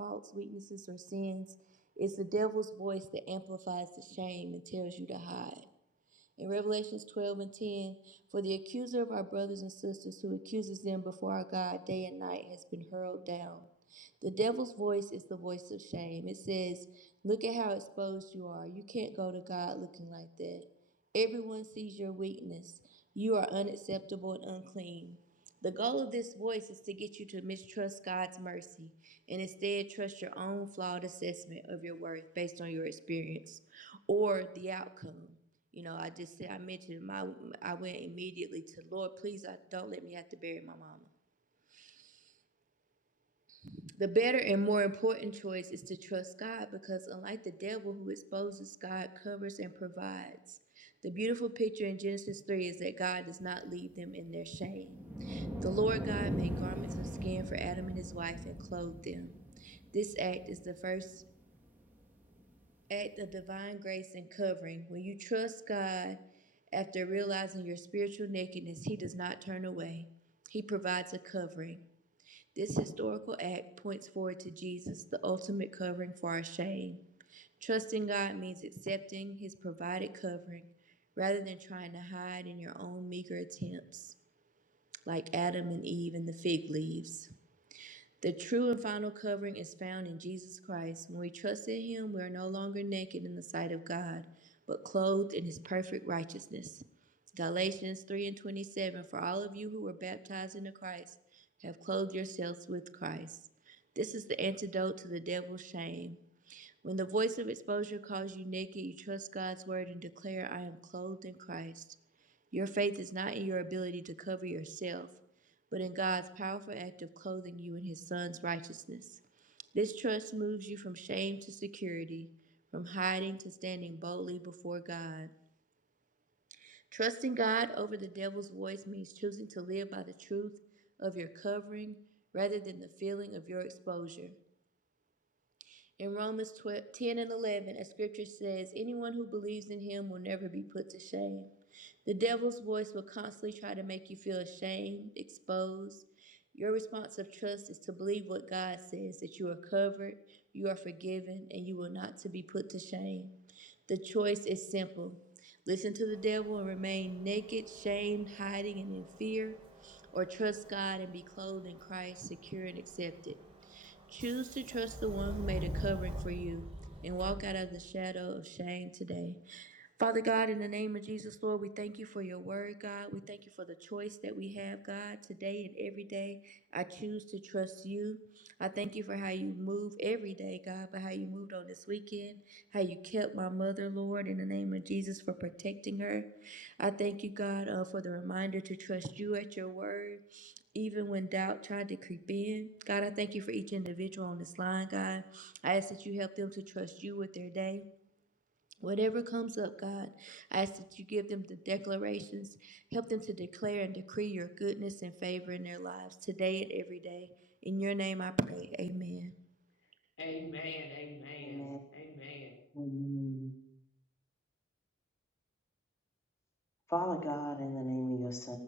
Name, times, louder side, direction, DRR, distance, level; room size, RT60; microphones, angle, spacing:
voice 1, 0.0-1.4 2.0-3.0 3.3-3.9 4.2-5.5 6.4-7.9 8.3-9.9 10.2-12.4 12.7-13.6 14.2-16.7 17.2-20.6 21.1-22.6 23.2-25.1 25.6-26.6 26.9-27.1 27.3-28.6 29.3-33.4 34.1-35.1 35.8-36.1 36.4-38.6 38.9-40.6 44.0-45.6 46.1-48.5 48.8-50.3 51.0-52.2 52.5-54.8 55.6-56.9 57.2-58.4 58.7-59.3 59.9-61.0 62.9-66.1 66.7-70.0 70.5-71.0 71.3-71.8 72.6-75.0 75.2-77.0 77.7-78.5 78.9-80.6 81.2-83.8 85.1-87.0 88.2-90.4 90.7-94.2 94.7-96.2 96.5-96.6 97.4-101.0 101.6-103.3 104.0-106.1 106.8-111.7 112.5-115.1 115.7-116.9 117.2-118.6 118.9-119.0 119.7-121.4 121.8-122.2 122.7-123.4 123.6-125.3 127.0-130.0 130.3-130.5 131.0-131.9 132.3-134.3 136.0-140.8 141.1-141.4 142.1-142.9 143.2-144.0 144.3-145.1 145.5-145.9 146.6-147.1 147.4-147.6 147.9-149.1 149.4-150.1 150.5-153.3 153.9-155.1 155.7-159.5 160.1-162.1 162.5-163.1 164.1-166.7 167.0-169.6 170.0-173.4 173.9-175.2 175.4-176.4 176.7-177.2 177.5-178.2 178.6-182.3 182.7-186.2 186.5-188.6 188.9-190.2 190.7-195.2 195.6-196.5 196.8-197.8 198.8-200.7 201.1-202.4 202.9-206.1 206.4-207.3 207.7-209.3, right 3 dB, 45° right, 14 dB, 1.1 m, -37 dB
Clean Ocean Waves Foley, 54.8-61.2 61.8-61.9 63.3-63.4, equal, 10° right, 3.8 m, -40 dB
Subway metro underground, 156.1-168.0, equal, 30° right, 5.3 m, -46 dB
voice 2, 210.2-212.5, left 2 dB, 75° left, 4 dB, 6.2 m, -44 dB
voice 3, 211.4-211.8 212.7-213.5 216.9-218.6, equal, 15° left, 4 dB, 4.0 m, -36 dB
19.5 x 19.0 x 7.7 m, 0.68 s
head